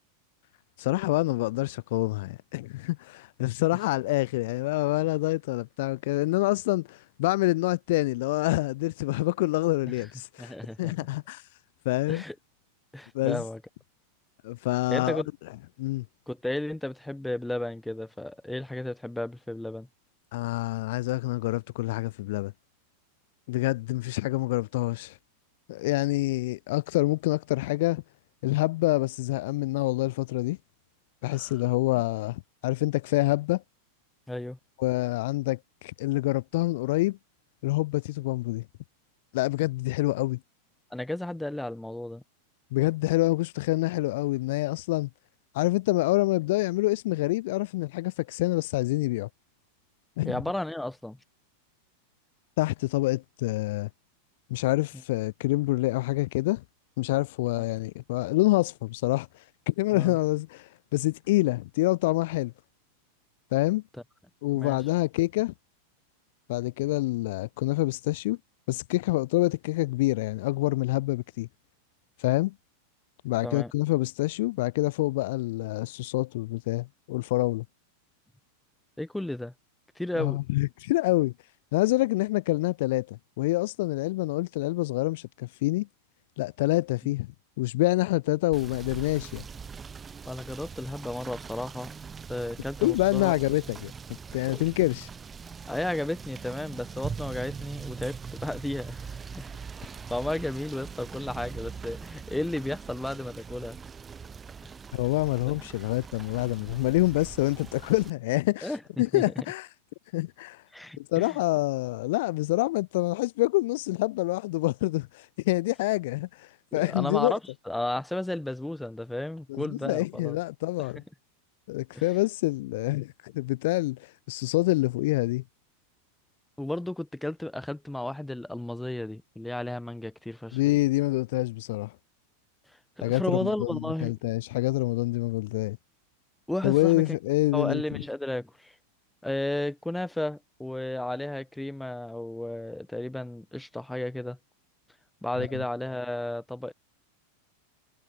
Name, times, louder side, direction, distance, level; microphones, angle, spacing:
voice 1, 0.8-11.4 11.9-12.2 13.1-13.4 14.4-15.2 15.8-16.0 20.3-22.5 23.5-25.2 25.7-28.0 28.4-30.6 31.2-33.6 34.8-37.2 37.6-38.6 39.3-40.4 42.7-45.1 45.5-49.3 50.2-50.3 52.6-53.9 54.5-56.6 57.0-62.5 63.5-63.8 64.4-65.5 66.5-68.4 68.7-71.5 72.2-72.5 73.2-77.6 80.2-81.3 81.7-85.9 86.4-87.3 87.6-89.4 92.8-93.9 94.3-95.1 104.9-108.7 109.0-109.7 110.1-110.6 111.0-117.3 119.5-121.0 121.7-125.4 130.5-131.9 133.0-135.8 136.6-137.8, left 19 dB, 50° left, 0.5 m, -27 dB
voice 2, 10.4-11.1 12.1-12.3 12.9-13.6 14.9-15.3 16.3-19.9 31.2-31.6 34.3-34.6 40.9-42.2 50.2-51.2 57.6-57.7 59.9-60.2 64.5-64.8 73.4-73.7 79.0-79.5 79.9-80.4 90.2-91.9 92.3-93.3 94.5-94.6 95.7-99.5 100.1-103.8 104.6-104.7 108.6-109.2 110.7-111.4 116.7-117.4 117.7-120.4 120.8-120.9 121.9-122.0 126.6-130.8 133.0-134.1 136.5-137.0 137.5-138.7 139.2-144.4 145.2-146.7, left 1 dB, 5° left, 1.3 m, -33 dB
Rain / Motor vehicle (road), 88.5-108.1, right 6 dB, 20° right, 0.4 m, -42 dB
figure-of-eight pair, 90°, 0 cm